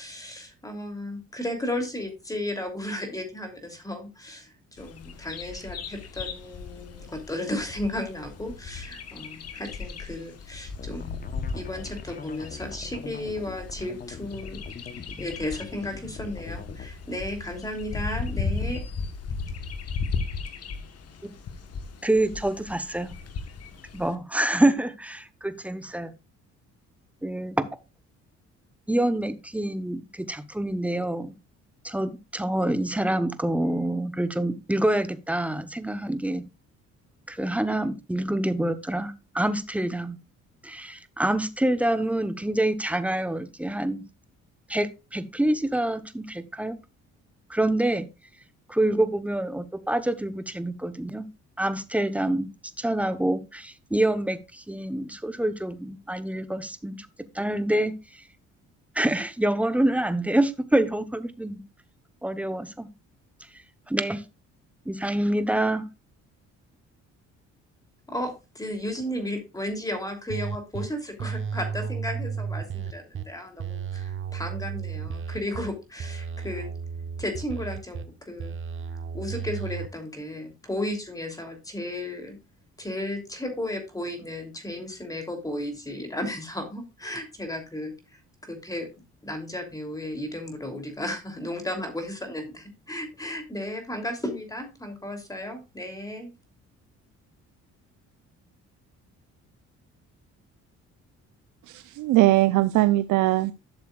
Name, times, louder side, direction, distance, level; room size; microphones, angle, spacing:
voice 1, 0.0-14.6 15.2-18.8 68.1-76.7 77.2-78.5 79.1-82.4 82.8-88.9 89.2-96.3, left 1 dB, 10° left, 2.9 m, -34 dB
Bird vocalization bird call bird song, 4.8-24.2, left 4 dB, 55° left, 1.2 m, -36 dB
sound 1, 10.8-16.9, left 5 dB, 30° left, 1.0 m, -41 dB
voice 2, 22.0-23.1 23.9-26.1 27.2-27.6 28.9-31.4 31.8-36.4 37.3-40.2 40.6-44.0 44.7-46.8 47.5-48.1 48.7-51.3 51.6-52.5 52.8-57.0 57.3-58.0 58.9-61.6 62.2-62.9 63.9-64.2 64.9-65.9, right 1 dB, 5° right, 0.9 m, -26 dB
sound 2, 70.3-70.9 71.2-73.2 73.6-75.7 76.0-78.0 78.4-79.9, right 6 dB, 45° right, 1.0 m, -33 dB
voice 3, 101.7-103.5, right 17 dB, 80° right, 0.5 m, -20 dB
12.0 x 6.7 x 2.4 m
cardioid pair, 100°, 29 cm